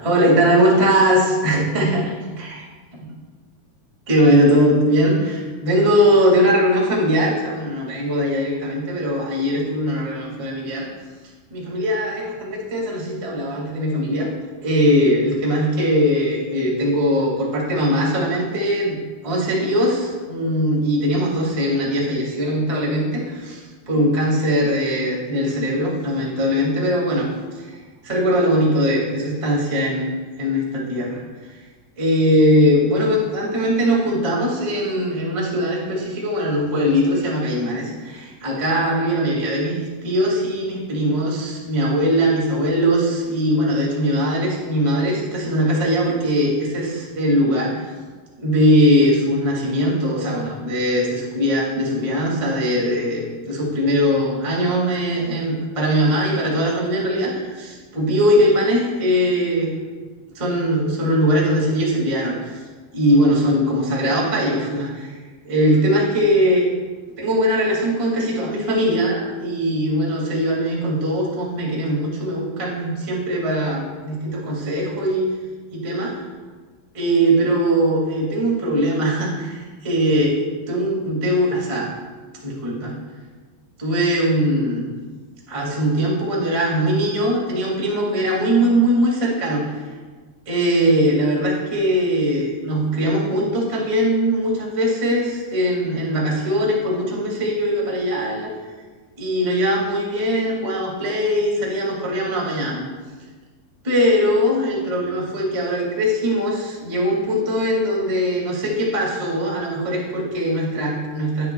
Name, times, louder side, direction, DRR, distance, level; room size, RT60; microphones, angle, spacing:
voice 1, 0.0-2.1 2.4-2.5 4.1-10.8 11.5-14.3 14.6-19.0 19.2-27.3 27.5-27.7 28.0-31.2 32.0-47.7 48.4-59.7 60.0-60.1 60.3-62.6 62.9-65.2 65.4-66.6 67.2-75.3 75.7-76.2 76.9-80.4 80.7-81.9 82.4-82.9 83.8-84.9 85.5-89.6 90.4-98.5 99.2-102.8 103.8-111.5, equal, 55° right, -4 dB, 0.3 m, -20 dB
11.0 x 9.5 x 2.3 m, 1.4 s
omnidirectional pair, 4.5 m